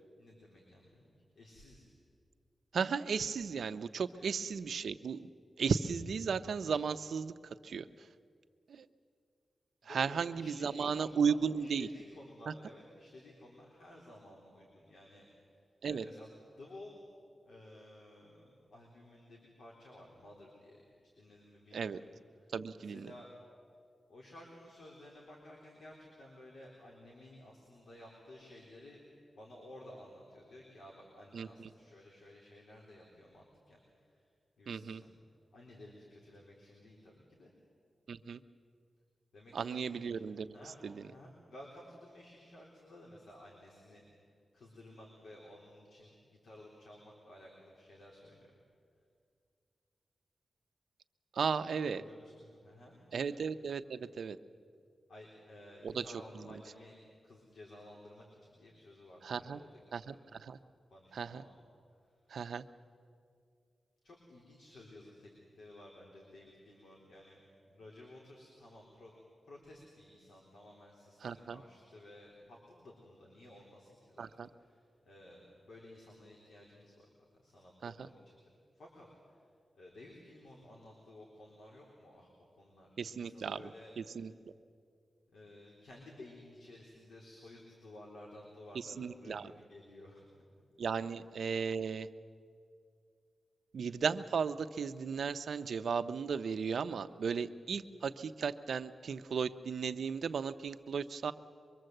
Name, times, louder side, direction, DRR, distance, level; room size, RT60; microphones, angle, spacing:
voice 1, 0.2-1.1 1.3-1.9 4.1-4.3 9.8-17.1 17.4-20.8 21.1-22.0 22.3-23.3 24.1-29.0 29.4-33.8 34.1-34.3 34.6-35.1 35.5-37.5 39.3-40.1 40.5-44.0 44.5-48.5 51.9-53.3 55.1-57.0 57.2-59.7 60.0-60.2 60.9-61.5 62.3-62.6 64.0-69.1 69.5-74.3 74.6-77.1 77.4-78.4 78.7-79.5 79.7-82.3 82.6-84.0 85.3-90.3 91.0-91.1, left 1 dB, 90° left, -2 dB, 3.7 m, -55 dB
voice 2, 2.7-5.3 5.6-7.3 7.6-7.9 8.7-8.9 9.9-11.9 12.5-12.6 15.8-16.0 21.7-22.0 22.5-23.1 31.3-31.7 34.7-35.0 38.1-38.4 39.5-40.5 40.8-41.0 51.3-52.0 53.1-54.4 55.8-56.0 59.2-59.6 59.9-60.6 61.1-61.4 62.3-62.6 71.2-71.6 74.2-74.5 77.8-77.9 83.0-83.6 84.0-84.3 89.0-89.5 90.8-92.1 93.7-101.3, right 6 dB, 80° right, 10 dB, 0.7 m, -35 dB
23.5 x 23.5 x 7.9 m, 2.3 s
wide cardioid pair, 110°, 0 cm